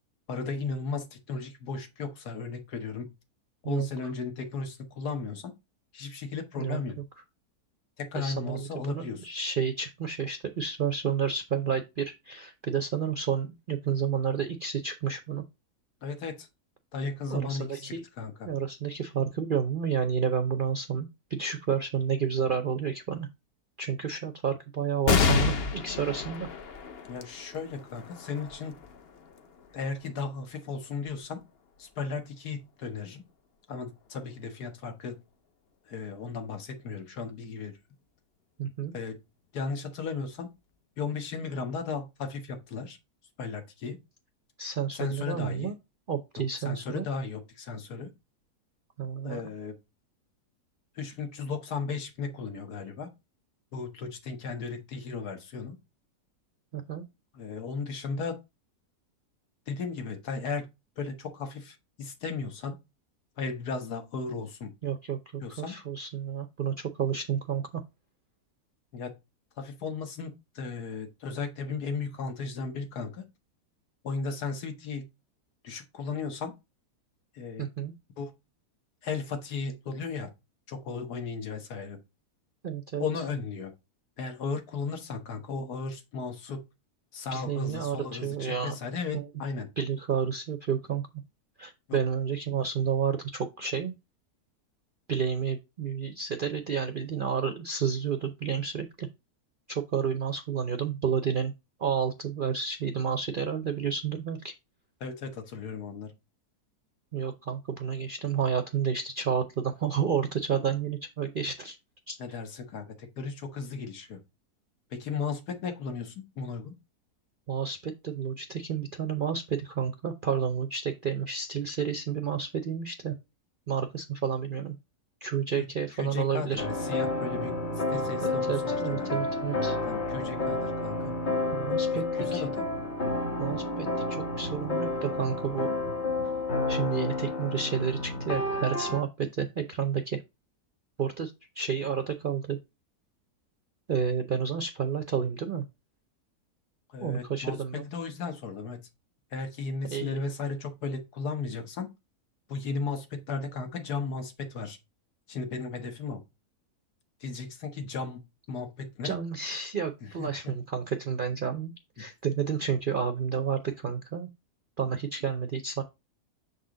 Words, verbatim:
Arada inanılmaz teknolojik bir boşluk yoksa, örnek veriyorum, on sene Yok. öncenin teknolojisini kullanmıyorsan hiçbir şekilde problem Yok yok. yok. Tekrar aynı Sanırım olsa bir de bunun alabiliyorsun. şey çıkmış ya, işte üst versiyonları Superlight bir. Bir de sanırım son yakın zamanlarda ikisi çıkmış bunun. Evet evet. Daha yakın zamanda ikisi Arasındaki çıktı kanka. arasındaki farkı biliyor musun? Yani yine ben bunu alsam bir düşük versiyon ne gibi zarar oluyor ki bana? Çünkü fiyat farkı bayağı var sanırım ikisi arasında. Ya şöyle kanka, senin için eğer ki daha hafif olsun diyorsan Superlight ikiyi öneririm. Ama tabii ki de fiyat farkı, e, ondan bahsetmiyorum. Şu anda bilgi veriyorum. Hı hı. E, yanlış hatırlamıyorsam bir on beş yirmi gram daha da hafif yaptılar Superlight ikiyi. Sensörleri Sensöre daha var iyi. mı? Optik Yok, sensörü sensörü. daha iyi, optik sensörü. Ha, Ee, üç bin üç yüz doksan beş ne kullanıyor galiba. Bu Logitech'in kendi ürettiği Hero versiyonu. hı hı. Ee, onun dışında dediğim gibi ta- eğer böyle çok hafif istemiyorsan, hayır biraz daha ağır olsun Yok yok yok, diyorsan, hafif olsun ya. Buna çok alıştım kanka. ya hafif olmasının e, özellikle benim en büyük avantajından biri kanka. Oyunda sensitivity'yi düşük kullanıyorsan e, Hı hı. bu el fatiği oluyor ya çok o- oynayınca vesaire. Evet Onu evet. önlüyor. Eğer ağır kullanırsan kanka, o ağır mouse'u sağ Bileğini hızlı sola hızlı ağrıtıyor çek ya. vesaire ve aynen. Bilek ağrısı yapıyor kanka. Benim Yok önceki mouse'umda vardı çok şey. Bileğimi bir sedeledi, yani bildiğin ağrı sızlıyordu bileğim sürekli. Çok ağır bir mouse kullanıyordum. Bloody'nin A altı vers şeydi, mouse'uydu herhalde, biliyorsundur belki. evet evet hatırlıyorum onları. Yok kanka, buna geçtim. Hayatım değişti. Çağ atladım. Orta çağdan yeni çağa geçtim. Ne dersin kanka? Teknoloji çok hızlı gelişiyor. Peki mousepad ne kullanıyorsun buna uygun? Mousepad de Logitech'in bir tane mousepad'i kanka. Pardon, Logitech değilmiş. Steel serisinin bir mousepad'iymiş de. Markasını falan bilmiyorum. Q C K falan Q C K'dır olabilir. yani, siyah böyle bir site serisi Evet logosu evet var değil evet mi? evet evet. Tamam, Q C K'dır kanka. Pek güzel Mousepad'lik, adam. mousepad'lik çok bir sorun yok da kanka bu. Şimdi yeni teknoloji şeyleri çıktı ya. Hertz muhabbeti ekrandaki. Orada şey arada kaldı. Ee, ben o zaman Superlight alayım değil mi? Onu Evet, kaçırdım ben. mousepad'i de o yüzden sordum, evet. Eğer ki yeni nesilleri İyi. vesaire çok böyle kullanmayacaksan, bu yeni mousepad'lerde kanka cam mousepad var. Şimdi benim hedefim o. Diyeceksin ki cam muhabbet ne? Can yok, bulaşmayayım kankacığım ben can. Denedim çünkü abimde vardı kanka. Bana hiç gelmedi, hiç sa-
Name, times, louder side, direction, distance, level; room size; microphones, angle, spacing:
voice 1, 0.3-3.1 3.6-5.5 5.9-7.0 8.0-9.3 16.0-16.5 16.9-18.5 27.1-28.7 29.7-31.4 31.8-33.2 33.7-35.2 35.9-37.8 38.9-39.2 39.5-40.5 41.0-43.0 43.4-44.0 44.9-45.7 46.6-48.1 49.2-49.8 50.9-53.1 53.7-55.8 57.3-58.4 59.7-60.7 61.0-62.8 63.4-64.7 65.4-65.8 68.9-69.2 69.6-73.2 74.0-75.1 75.6-76.5 77.3-77.7 78.2-78.3 79.0-80.3 80.7-82.0 83.0-83.7 84.2-86.6 87.1-89.7 91.9-92.0 105.0-106.1 112.2-114.2 114.9-116.7 125.6-125.7 126.0-127.6 127.9-129.2 129.8-131.1 131.9-132.7 146.9-148.9 149.3-151.9 152.5-154.8 155.3-156.2 157.2-159.1 160.0-160.5 162.0-162.1, left 4 dB, 80° left, 1.7 m, -35 dB
voice 2, 8.1-15.4 17.3-18.0 18.5-23.3 23.8-26.5 38.6-38.9 44.6-45.7 46.1-47.1 49.0-49.4 56.7-57.0 64.8-67.8 77.6-77.9 82.6-83.1 87.3-88.8 89.1-89.3 89.8-91.0 91.6-93.9 95.1-99.1 99.7-101.5 101.8-104.5 107.1-111.8 112.1-112.2 117.5-123.2 123.7-124.7 125.2-127.0 128.2-129.8 131.5-132.0 132.3-132.4 133.4-135.8 136.7-140.2 141.0-142.6 143.9-145.6 147.0-147.8 149.9-150.2 159.0-161.7 162.0-164.3 164.8-165.8, right 7 dB, 60° right, 0.5 m, -30 dB
sound 1, 25.1-32.0 32.6-32.7 33.8-34.3, left 5 dB, 50° left, 0.8 m, -31 dB
sound 2, 126.6-139.0, left 2 dB, 35° left, 1.1 m, -30 dB
6.7 x 4.1 x 3.7 m
omnidirectional pair, 1.7 m